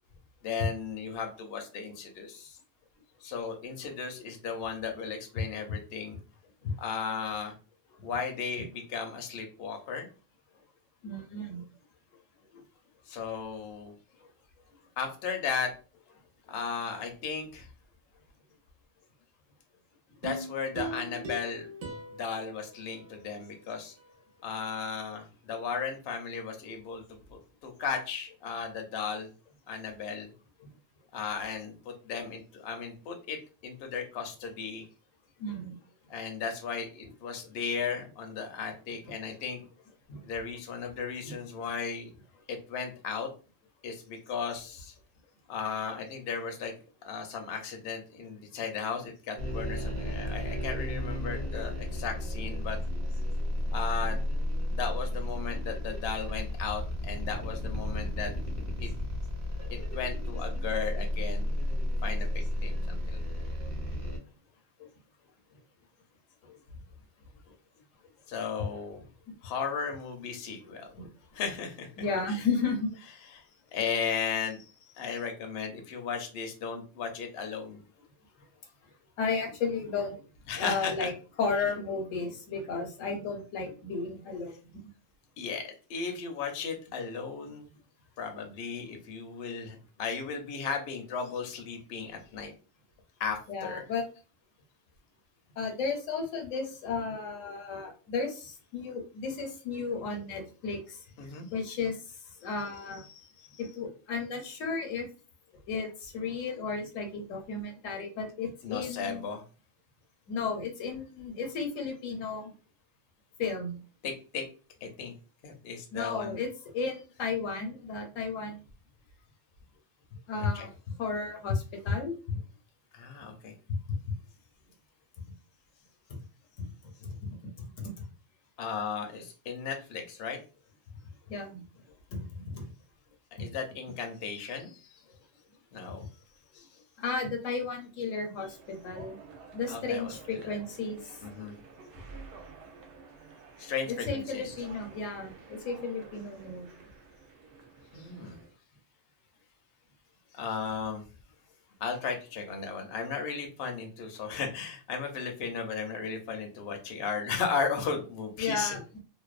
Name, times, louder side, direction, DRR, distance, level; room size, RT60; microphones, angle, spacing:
voice 1, 0.4-2.6 3.2-6.2 6.8-7.5 8.0-10.1 13.1-13.9 15.0-15.7 16.5-17.7 20.2-21.7 22.2-23.9 24.4-27.0 27.3-29.3 29.7-30.3 31.1-33.4 33.6-34.9 36.1-39.6 40.2-42.1 42.5-43.3 43.8-44.9 45.5-46.7 47.0-52.8 53.7-54.2 54.7-58.3 58.8-58.9 59.9-61.6 62.0-62.8 63.1-63.2 68.3-69.0 69.4-70.9 71.3-72.5 72.9-73.4 73.7-77.8 80.5-81.1 81.4-81.6 85.4-87.7 88.2-92.5 93.2-93.8 101.2-101.5 102.4-103.8 108.6-109.4 114.0-114.4 114.8-115.1 115.4-116.4 120.3-120.7 122.9-123.5 128.6-130.4 133.4-134.9 135.7-136.0 136.5-136.7 139.7-140.6 141.2-141.6 143.6-144.6 147.9-148.4 150.3-151.0 151.8-158.8, left 6 dB, 65° left, 3 dB, 0.7 m, -35 dB
voice 2, 11.0-11.6 12.5-12.6 35.4-35.8 39.0-39.1 40.1-40.2 41.2-41.4 66.4-66.6 71.0-71.1 72.0-72.9 79.2-80.2 80.6-81.1 81.4-84.9 93.5-94.0 95.6-101.0 101.5-102.0 102.4-103.0 103.6-105.1 105.7-109.3 110.3-112.5 113.4-113.8 115.9-116.5 116.7-118.6 120.3-120.7 121.0-122.4 123.9-124.0 127.0-127.1 127.8-127.9 131.3-131.6 132.1-132.6 137.0-139.2 139.5-141.0 143.9-146.8 158.4-158.8, left 4 dB, 80° left, 3 dB, 1.0 m, -33 dB
sound 1, 20.2-23.5 24.0-24.1, right 1 dB, 85° right, 1.0 m, -40 dB
sound 2, 49.4-64.2, left 1 dB, 35° right, 0.9 m, -32 dB
sound 3, 138.4-148.6, right 4 dB, 65° right, 0.6 m, -51 dB
2.6 x 2.1 x 2.3 m, 0.35 s
omnidirectional pair, 1.3 m